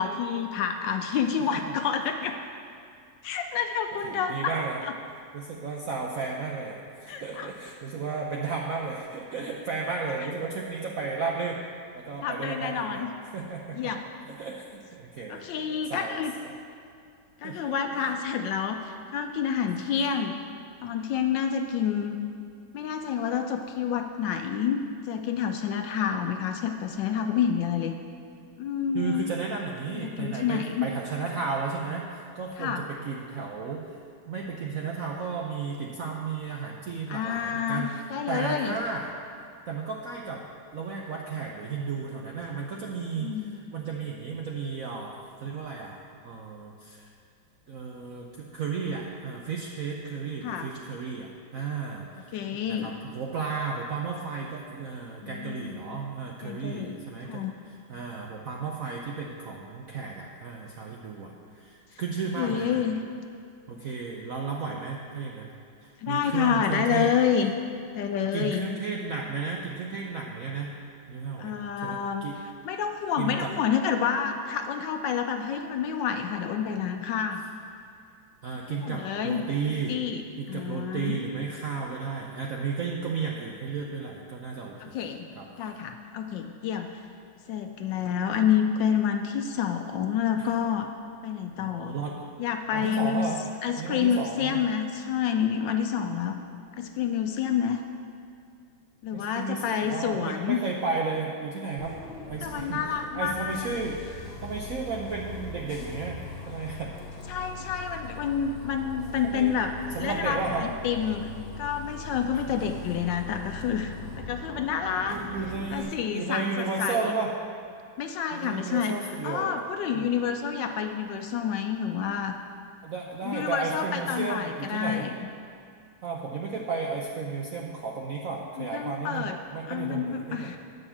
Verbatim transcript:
ที่ผ่าเอาที่ที่วัดก่อนแล้วกันนั่นก็คุณดำดีมากเลยรู้สึกว่าซาวแฟร์มากเลยรู้สึกว่าเป็นธรรมมากเลยแฟร์มากเลยรู้สึกว่าทริปนี้จะไปราบรื่นแล้วก็ราบรื่นแน่นอนเยี่ยมโอเคก็คือก็คือไหว้พระเสร็จแล้วก็กินอาหารเที่ยงตอนเที่ยงน่าจะกินไม่แน่ใจว่าจะจบที่วัดไหนจะกินแถวชนะทาวน์ไหมคะแต่ชนะทาวน์ก็ไม่เห็นมีอะไรเลยคือคือจะแนะนำอย่างนี้ไหนๆไปแถวชนะทาวน์แล้วใช่ไหมก็ควรจะไปกินแถวไม่ไปกินชนะทาวน์ก็มีติ่มซำมีอาหารจีนหลากหลายกันแต่ถ้าแต่มันก็ใกล้กับละแวกวัดแขกหรือฮินดูแถวนั้นมันก็จะมีมันจะมีอย่างนี้มันจะมีอ่าจะเรียกว่าอะไรอ่ะเอ่อเอ่อเคอรี่อ่ะฟิชเฟสเคอรี่ฟิชเคอรี่อ่ะอ่านะครับหัวปลาหัวปลาหม้อไฟก็แกงกะหรี่เนาะเคอรี่ใช่ไหมอ่าหัวปลาหม้อไฟที่เป็นของแขกอ่ะชาวฮินดูอ่ะขึ้นชื่อมากเลยโอเคเรารับไหวไหมถ้าอย่างนั้นได้ค่ะได้เลยได้เลยกินเครื่องเทศหนักนะกินเครื่องเทศหนักเนี่ยนะไม่ต้องห่วงไม่ต้องห่วงถ้าเกิดว่าถ้าอ้นเข้าไปแล้วแบบเฮ้ยมันไม่ไหวค่ะเดี๋ยวอ้นไปล้างข้าวกินกับโรตีกินกับโรตีหรือไม่ข้าวก็ได้นะแต่มีก็ก็มีอย่างอื่นให้เลือกด้วยแหละก็น่าจะโอเคได้ค่ะโอเคเยี่ยมเสร็จแล้วอันนี้เป็นวันที่สองแล้วก็ไปไหนต่ออยากไปไอศครีมมิวเซียมไหมใช่วันที่สองแล้วไอศครีมมิวเซียมไหมหรือว่าจะไปสวนไม่เคยไปเลยอยู่ที่ไหนครับแต่วันน่ารักมากทำไมชื่อทำไมชื่อมันเป็นเด็กๆอย่างเงี้ยทำไมใช่ใช่มันมันมันเป็นเป็นแบบเรื่องราวของไอติมก็ไม่เชิงก็มีแต่เด็กอยู่ในนั้นแต่ก็คือแต่ก็คือมันน่ารักและสีสันสดใสไม่ใช่ค่ะไม่ใช่อ๋อพูดถึง Universal อยากไป Universal ไหมหรือว่า Universal ไปตอนบ่ายก็ได้ผมยังไม่เคยไปไอศครีมมิวเซียมขอตรงนี้ก่อนขยายความนิดนึงมันอยู่ตรงนี้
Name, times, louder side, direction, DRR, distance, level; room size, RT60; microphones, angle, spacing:
voice 1, 0.0-2.4 3.2-4.5 4.8-4.9 7.1-7.5 10.1-10.3 12.2-13.1 13.7-14.0 15.3-16.3 17.4-20.4 20.8-22.2 22.7-27.9 28.6-29.3 29.9-30.9 32.6-32.9 37.1-38.8 43.2-43.7 50.4-50.7 52.3-53.0 55.2-55.8 56.4-57.0 57.2-57.5 62.4-63.0 66.0-67.5 67.9-68.7 71.4-72.3 72.6-77.4 78.6-79.5 79.9-80.2 80.5-81.2 84.8-85.3 85.6-87.0 87.5-90.9 91.2-91.9 92.4-93.3 93.6-96.4 96.7-97.8 99.0-100.6 102.4-103.7 106.6-106.8 107.3-111.3 111.6-115.2 115.7-117.2 118.0-122.4 123.2-125.3 128.6-129.4 129.7-130.6, left 8 dB, 75° left, 6 dB, 1.1 m, -28 dB
voice 2, 4.0-4.8 5.3-11.6 11.9-13.9 14.2-16.2 17.4-17.8 18.0-18.1 28.9-34.0 34.3-37.9 38.3-39.1 39.7-40.5 40.7-46.0 46.2-47.1 47.7-52.4 52.7-62.8 63.7-65.5 65.8-67.1 68.3-70.7 71.1-71.5 71.8-72.4 73.2-73.5 78.4-80.0 80.4-85.0 85.4-85.5 90.4-90.5 91.6-92.2 92.7-93.5 93.8-94.6 99.1-102.9 103.1-104.0 104.4-107.0 109.2-109.5 109.9-110.7 115.1-117.3 118.3-119.5 119.9-120.2 122.8-125.1 126.0-130.6, right 4 dB, 70° right, -1 dB, 0.8 m, -33 dB
Bus, 101.8-115.8, left 3 dB, 35° left, 1.3 m, -41 dB
9.6 x 5.3 x 7.1 m, 2.4 s
omnidirectional pair, 2.2 m